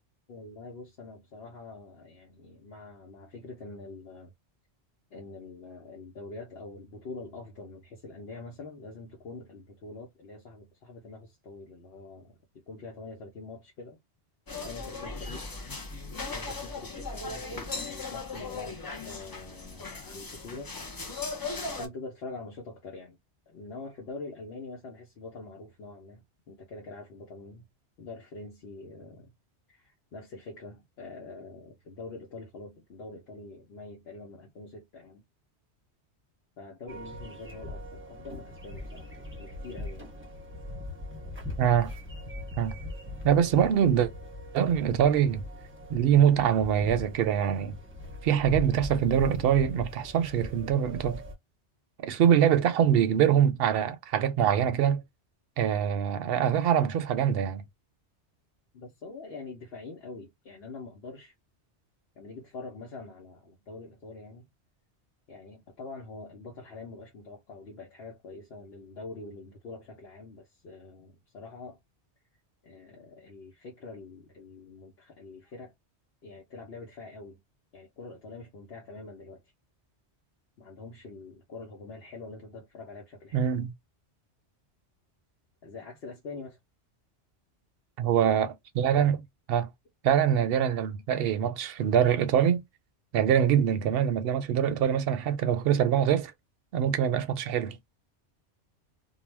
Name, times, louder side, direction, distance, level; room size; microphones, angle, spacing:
voice 1, 0.3-4.3 5.1-12.4 12.7-14.0 14.6-15.5 16.1-20.7 21.7-23.2 23.5-27.7 28.0-29.3 29.7-35.2 36.6-39.1 39.4-40.1 58.7-61.3 62.1-64.5 65.3-71.8 72.6-75.7 76.2-77.4 77.7-79.4 80.6-83.5 85.6-86.6 88.1-88.3, left 3 dB, 65° left, 0.9 m, -44 dB
sound 1, 14.5-21.9, left 3 dB, 35° left, 0.3 m, -38 dB
sound 2, 36.9-51.3, left 1 dB, 15° right, 0.6 m, -41 dB
voice 2, 41.6-41.9 42.6-42.7 43.2-44.1 44.5-45.4 45.9-47.8 48.2-51.2 52.0-55.0 55.6-57.6 83.3-83.7 88.0-89.2 89.5-89.7 90.0-92.6 93.1-96.3 96.7-97.8, right 9 dB, 65° right, 0.7 m, -24 dB
2.4 x 2.1 x 3.2 m
omnidirectional pair, 1.2 m